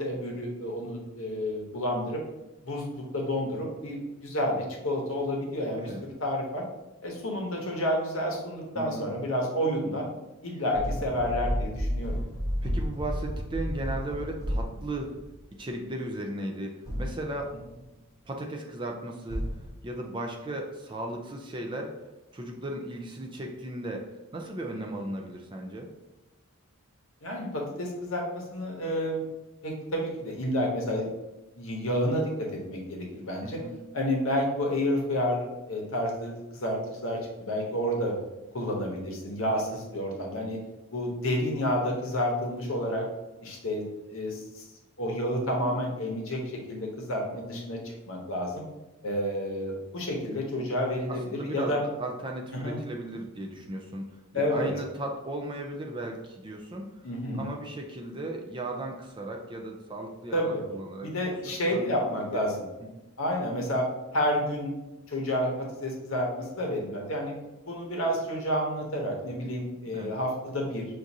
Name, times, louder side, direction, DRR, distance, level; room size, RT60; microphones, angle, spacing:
voice 1, 0.0-2.2 2.6-5.9 6.2-6.6 7.0-10.1 10.4-12.1 24.7-24.8 27.2-29.2 29.6-31.1 31.5-33.6 33.9-38.2 38.5-40.6 40.9-43.0 43.4-44.6 45.0-48.6 49.0-51.8 52.5-52.8 54.3-54.7 57.0-57.5 60.3-60.6 61.0-62.7 63.2-63.9 64.1-64.7 65.1-65.5 65.8-67.3 67.6-70.9, equal, 60° left, -1 dB, 0.9 m, -30 dB
voice 2, 8.8-9.1 12.6-15.2 15.6-17.5 18.3-19.5 19.8-22.0 22.3-25.9 33.4-33.7 39.5-39.8 47.3-47.6 51.1-54.1 54.3-57.1 57.3-61.9 62.3-62.4 69.9-70.1, right 1 dB, 20° right, 1 dB, 0.4 m, -36 dB
sound 1, 10.7-15.4 16.9-17.7 19.3-19.7, equal, 15° left, 0.9 m, -32 dB
5.9 x 2.5 x 2.7 m, 1.0 s
head